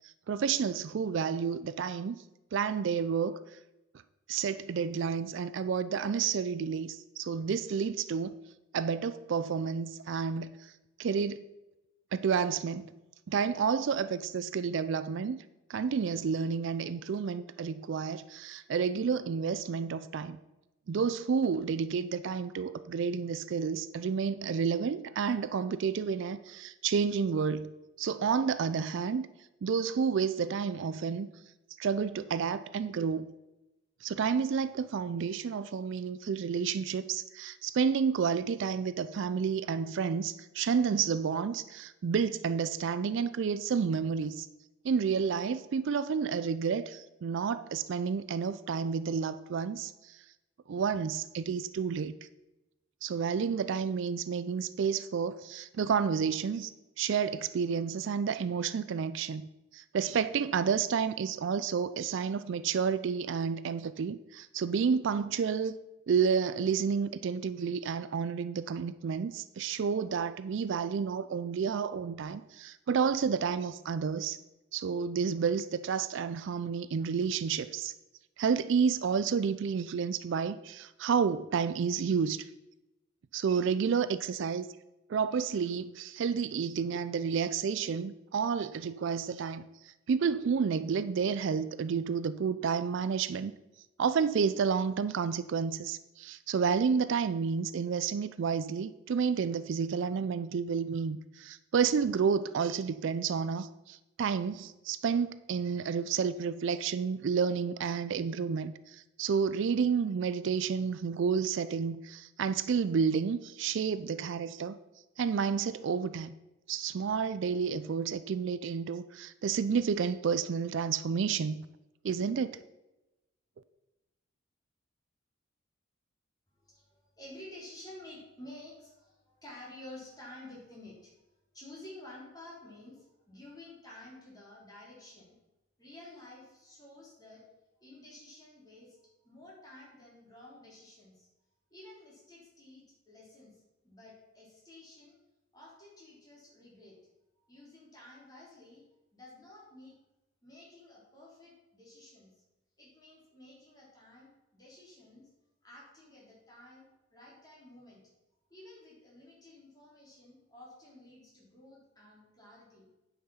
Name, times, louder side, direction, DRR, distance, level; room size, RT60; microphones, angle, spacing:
voice 1, 0.0-2.2 2.5-3.4 4.3-8.3 8.7-10.7 11.0-11.4 12.1-12.9 13.3-15.4 15.7-20.4 20.9-27.7 28.0-29.3 29.6-31.3 31.8-33.3 34.0-44.5 44.8-50.2 50.7-52.3 53.0-56.7 57.0-59.4 59.7-65.7 66.1-74.4 74.7-77.9 78.4-82.5 83.3-84.7 85.1-93.5 94.0-114.8 115.2-116.3 116.7-121.6 122.0-122.6, right 6 dB, 60° right, 14 dB, 0.4 m, -30 dB
voice 2, 126.6-131.1 131.5-135.4 135.8-137.4 137.7-141.3 141.7-145.2 145.5-147.0 147.4-148.8 149.1-150.0 150.4-152.4 152.8-155.3 155.6-158.0 158.5-162.9, left 1 dB, 20° left, -5 dB, 3.7 m, -52 dB
9.5 x 6.0 x 5.6 m, 0.99 s
head